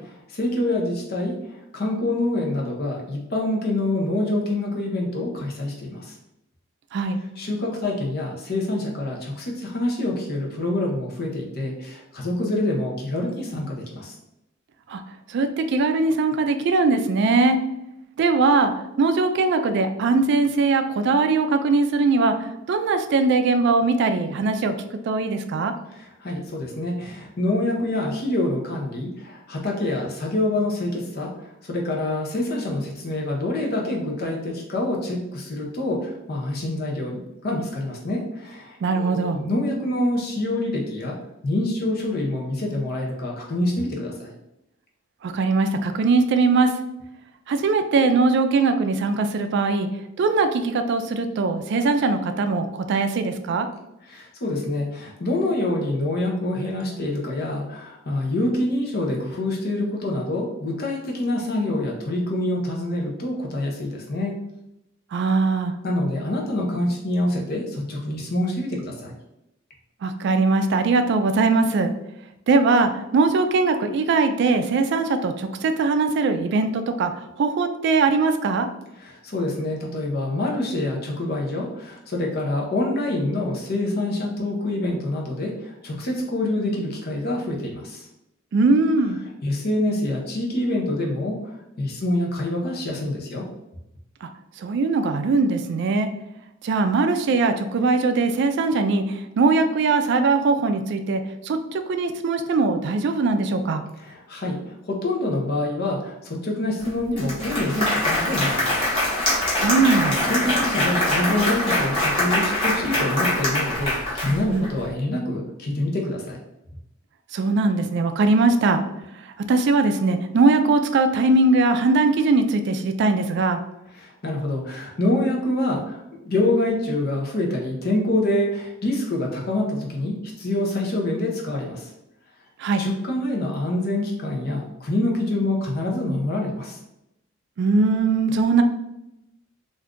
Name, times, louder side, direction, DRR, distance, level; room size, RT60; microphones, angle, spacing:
voice 1, 0.0-6.2 7.4-14.1 26.0-41.1 41.4-44.4 54.0-64.4 65.8-69.1 79.0-88.1 89.4-91.4 91.8-93.4 104.0-108.9 110.3-116.4 124.0-131.9 132.8-136.8, left 1 dB, 50° left, -1 dB, 0.7 m, -26 dB
voice 2, 15.3-17.6 18.2-18.7 19.0-25.7 38.8-39.4 45.2-46.7 47.5-49.9 50.2-53.7 65.1-65.7 70.0-71.9 72.5-78.7 88.5-89.2 94.2-94.3 94.6-96.1 96.6-103.8 109.6-110.2 114.5-114.7 117.3-118.8 119.2-123.6 132.6-132.8 137.6-138.6, right 3 dB, 60° right, 7 dB, 0.3 m, -21 dB
Applause, 106.8-106.9 107.2-114.7, left 1 dB, 30° left, 1.0 m, -23 dB
2.5 x 2.3 x 3.6 m, 0.86 s
head